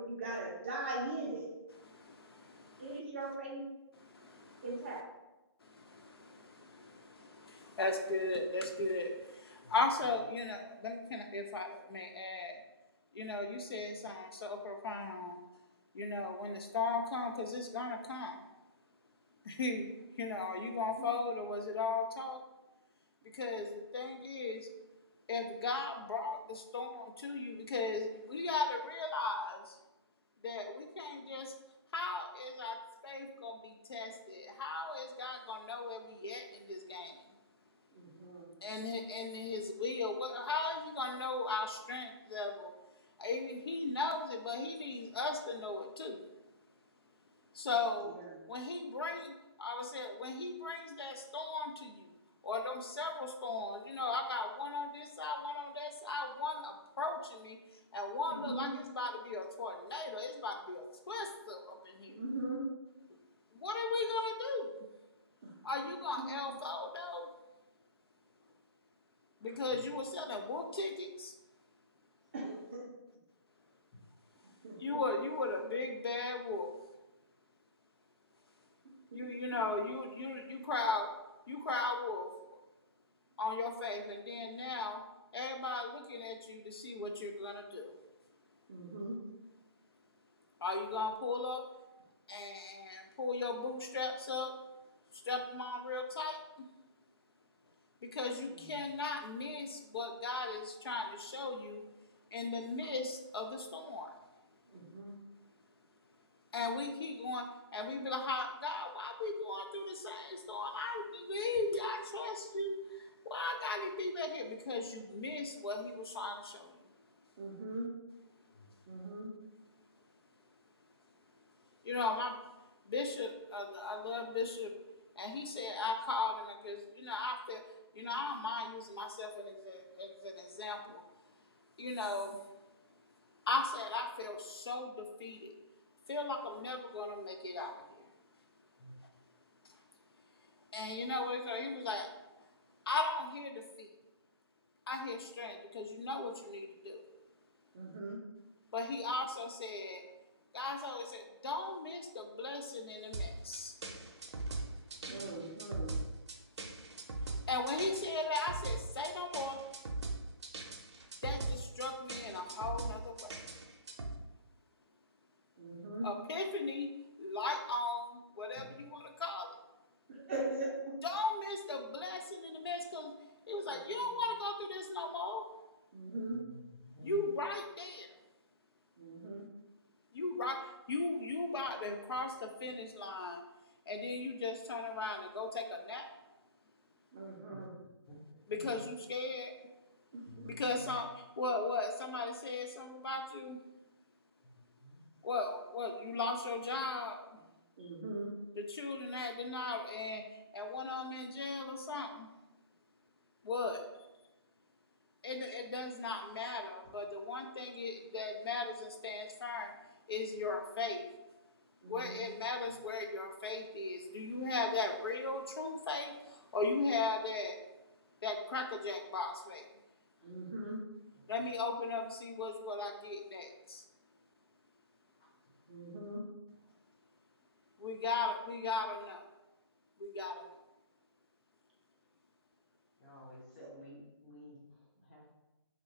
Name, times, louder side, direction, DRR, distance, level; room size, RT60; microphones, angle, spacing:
voice 1, 0.0-1.5 2.8-3.6 4.6-5.0 21.0-21.1 37.9-38.5 48.1-48.4 58.3-58.7 62.1-62.6 65.4-65.5 72.3-72.9 74.6-75.0 79.1-79.3 88.7-89.2 98.5-98.8 104.7-105.2 117.4-117.9 118.9-119.3 147.7-148.2 155.1-156.0 165.6-166.1 170.1-171.0 173.7-173.8 175.9-176.4 179.0-179.5 187.1-187.8 190.1-190.5 197.8-198.4 211.8-212.2 220.2-220.8 225.7-226.3 233.5-233.8, right 2 dB, 25° right, -2 dB, 0.5 m, -40 dB
voice 2, 1.8-3.0 4.0-4.6 5.6-12.6 13.1-15.4 15.9-18.4 19.4-19.9 20.1-22.4 23.3-24.7 25.3-29.8 30.4-31.5 31.9-32.8 33.0-37.2 38.6-42.7 43.2-46.2 47.5-48.2 48.5-52.1 52.4-57.6 57.9-62.2 63.1-63.2 63.5-64.7 65.6-67.3 69.4-71.3 74.8-76.7 79.1-81.1 81.5-82.6 83.4-85.0 85.3-88.0 90.6-91.6 92.3-94.5 95.1-96.7 98.0-101.8 102.3-104.1 106.5-107.5 107.7-116.8 121.8-122.4 122.9-124.7 125.2-127.6 127.9-131.0 131.8-132.4 133.5-135.5 136.1-138.1 139.6-139.7 140.7-142.1 142.9-143.9 144.9-147.0 148.7-150.0 150.5-153.7 157.5-159.6 161.2-163.3 166.0-166.9 167.2-169.5 171.0-173.1 173.5-175.4 177.0-178.1 180.1-183.4 183.9-186.1 188.5-189.5 190.4-193.6 195.2-197.2 198.6-202.3 203.4-203.9 205.2-209.7 210.1-211.0 211.9-217.6 218.2-219.6 221.3-223.8 227.8-229.3 230.0-230.5, left 3 dB, 60° left, 5 dB, 0.4 m, -37 dB
sound 1, 153.1-164.1, right 2 dB, 75° right, 0.6 m, -39 dB
voice 3, 190.3-190.6 194.8-195.0 233.0-234.6 235.1-235.2, left 1 dB, 20° left, -5 dB, 0.7 m, -51 dB
3.0 x 2.9 x 2.7 m, 1.0 s
figure-of-eight pair, 155°, 15 cm